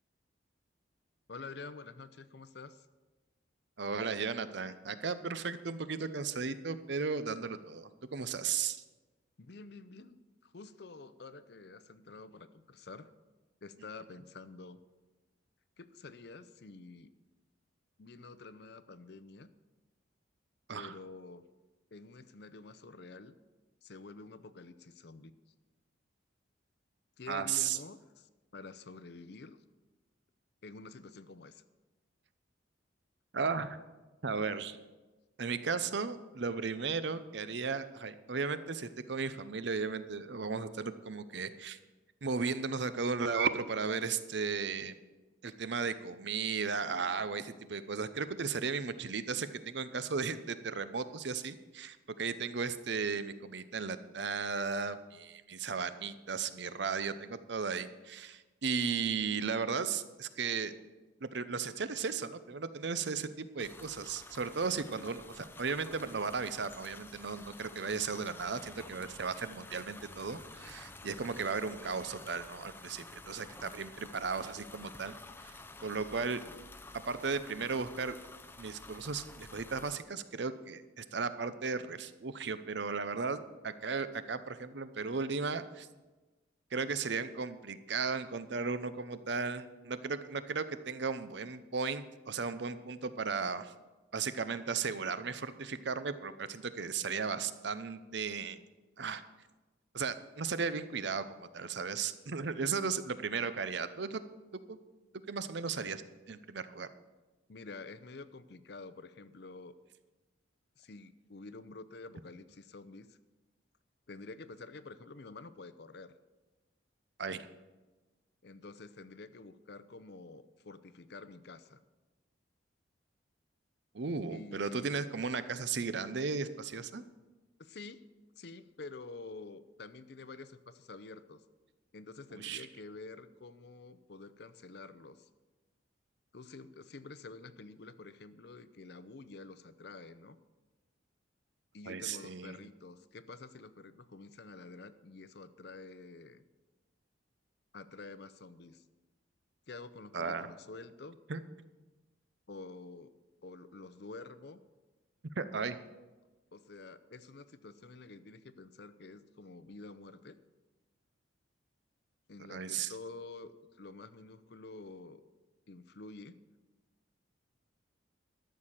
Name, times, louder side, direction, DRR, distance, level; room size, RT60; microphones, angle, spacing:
voice 1, 1.3-2.9 9.4-13.1 13.6-14.8 15.8-17.1 18.0-19.5 20.7-21.4 21.9-23.3 23.8-25.3 27.2-29.6 30.6-31.6 107.5-109.7 110.8-113.2 114.1-116.1 118.4-121.8 124.3-124.9 127.6-128.0 128.4-131.4 131.9-135.3 136.3-140.4 141.7-146.4 147.7-148.8 149.7-151.2 152.5-153.1 153.4-154.6 156.5-160.4 162.3-165.2 165.7-166.4, left 3 dB, 55° left, 14 dB, 0.6 m, -49 dB
voice 2, 3.8-8.8 20.7-20.9 27.3-27.8 33.3-33.8 34.2-34.8 35.4-41.8 42.2-45.0 45.4-60.7 61.2-75.2 75.4-75.5 75.8-76.4 76.9-78.1 78.6-85.9 86.7-93.7 94.1-98.6 99.0-99.2 99.9-104.2 104.7-104.8 105.3-106.0 106.3-106.9 117.2-117.5 123.9-127.0 132.3-132.7 141.9-142.6 150.1-150.5 151.3-151.4 155.4-155.8 162.5-162.9, right 5 dB, 65° right, 13 dB, 0.6 m, -35 dB
sound 1, 63.6-80.0, left 2 dB, 10° left, 0.5 m, -51 dB
13.0 x 6.6 x 7.4 m, 1.2 s
head